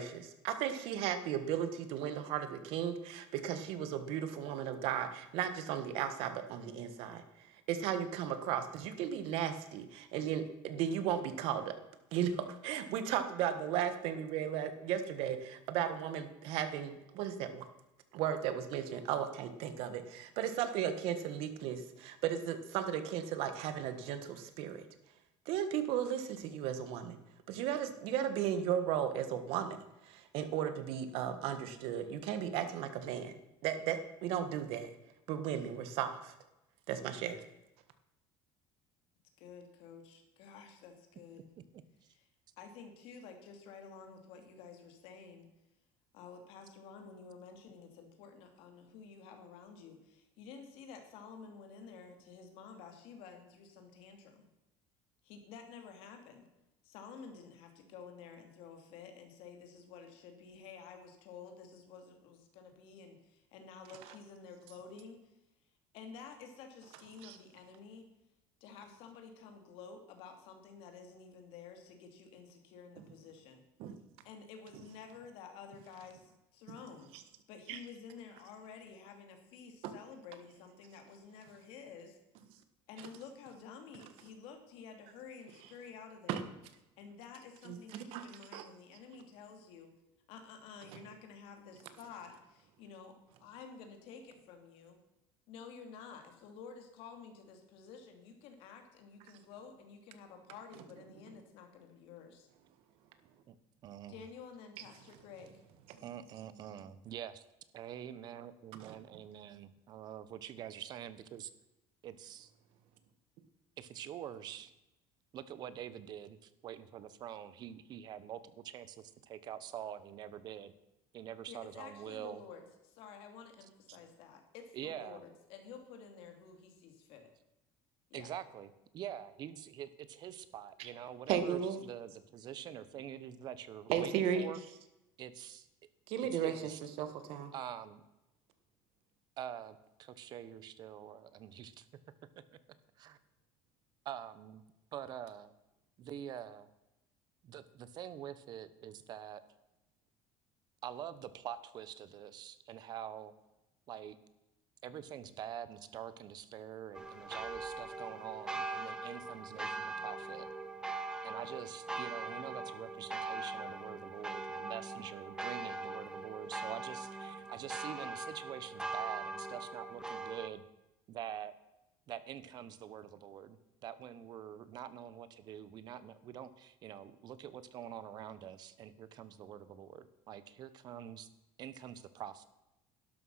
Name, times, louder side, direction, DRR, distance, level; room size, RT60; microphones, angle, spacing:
voice 1, 0.0-11.7 12.1-17.6 18.1-24.8 25.4-27.2 27.5-29.8 30.0-33.3 33.6-34.9 35.3-36.3 36.9-37.4 67.2-67.4 73.8-73.9 77.7-77.8 79.8-79.9 86.3-86.4 87.6-88.3 88.5-88.6 108.8-108.9 130.8-130.9 131.3-131.8 133.9-134.5 136.1-136.5 137.0-137.5, right 9 dB, 70° right, 10 dB, 1.6 m, -35 dB
voice 2, 39.4-41.5 42.1-42.3 42.6-45.5 46.1-54.5 55.2-56.4 56.9-65.4 65.9-68.1 68.6-73.6 74.2-76.2 76.5-77.1 77.5-82.2 82.9-86.4 87.0-89.9 90.3-95.0 95.5-102.5 104.1-105.7 121.5-127.3 128.1-128.3, left 6 dB, 70° left, 5 dB, 2.9 m, -51 dB
voice 3, 103.8-104.2 106.0-107.4 107.7-111.5 112.0-112.5 113.8-114.7 115.3-120.7 121.1-122.4 124.7-125.2 128.1-134.6 135.2-135.7 136.2-136.8 137.5-138.0 139.4-141.8 143.0-143.2 144.0-144.6 144.9-145.5 146.0-146.7 147.4-149.4 150.8-153.3 153.9-154.2 154.8-160.5 161.2-170.6 171.1-171.5 172.1-173.6 173.8-181.3 181.6-182.5, right 10 dB, 45° right, 15 dB, 1.0 m, -46 dB
sound 1, 156.9-170.5, right 3 dB, 5° right, 0.9 m, -41 dB
12.0 x 11.5 x 5.7 m, 0.93 s
cardioid pair, 155°, 10 cm